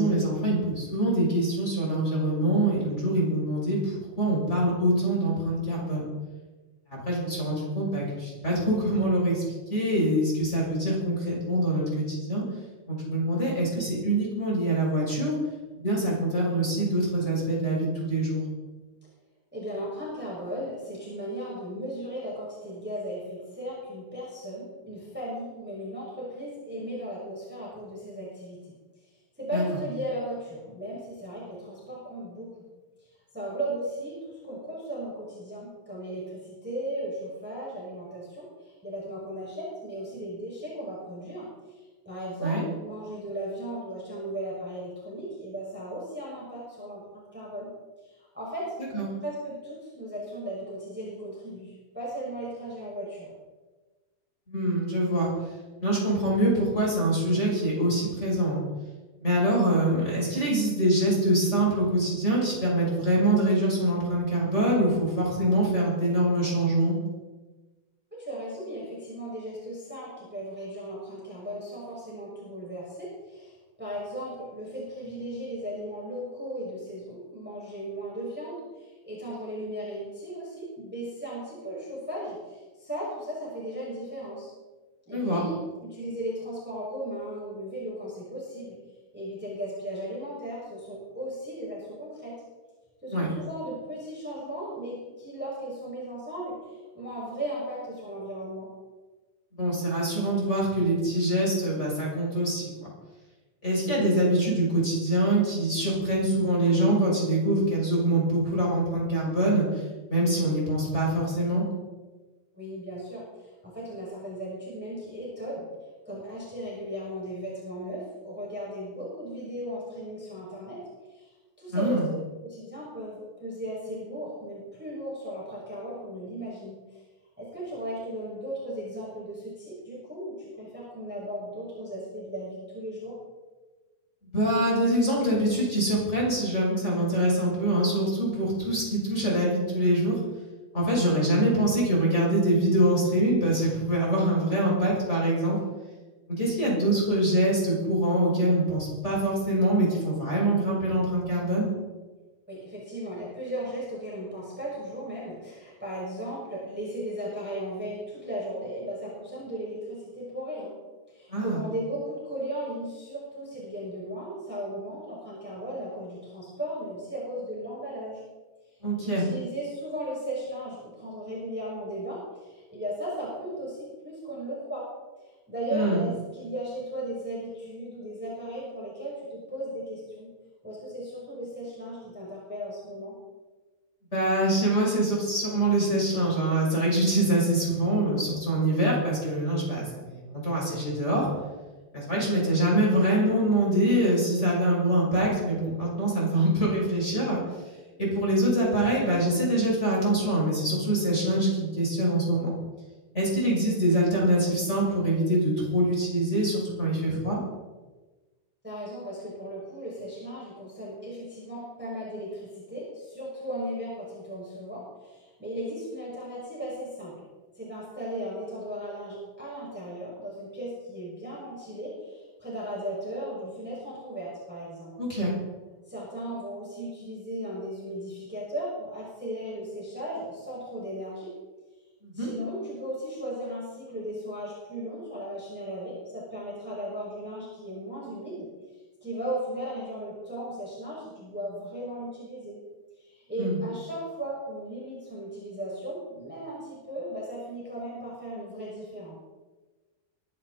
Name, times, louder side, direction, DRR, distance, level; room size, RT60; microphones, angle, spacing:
voice 1, 0.0-6.1 7.1-9.4 9.7-12.4 12.9-15.3 15.8-18.4 29.5-29.6 42.4-42.6 48.9-49.0 54.5-55.3 55.8-58.6 59.2-66.9 85.1-85.4 93.1-93.3 99.5-102.7 103.6-109.7 110.1-111.6 121.7-122.1 134.3-140.2 140.7-145.6 146.4-151.7 161.3-161.6 168.8-169.3 175.7-176.0 184.1-191.3 191.9-197.4 198.0-202.5 203.1-207.4 225.0-225.3 232.0-232.3 243.4-243.6, right 1 dB, 20° left, -5 dB, 6.5 m, -24 dB
voice 2, 19.5-28.6 29.4-32.5 33.3-41.5 42.0-47.7 48.0-48.7 49.2-53.3 68.1-84.5 85.1-88.8 89.1-92.3 93.0-98.7 112.5-115.6 116.1-120.8 121.1-121.3 121.6-122.0 122.4-127.0 127.4-133.1 152.5-160.8 161.1-168.2 169.0-174.8 175.5-180.3 180.6-183.2 208.6-217.2 217.6-224.9 225.9-231.3 232.1-238.5 239.0-242.6 243.0-249.1, right 1 dB, 5° right, -5 dB, 5.5 m, -36 dB
24.0 x 12.5 x 4.1 m, 1.2 s
omnidirectional pair, 3.9 m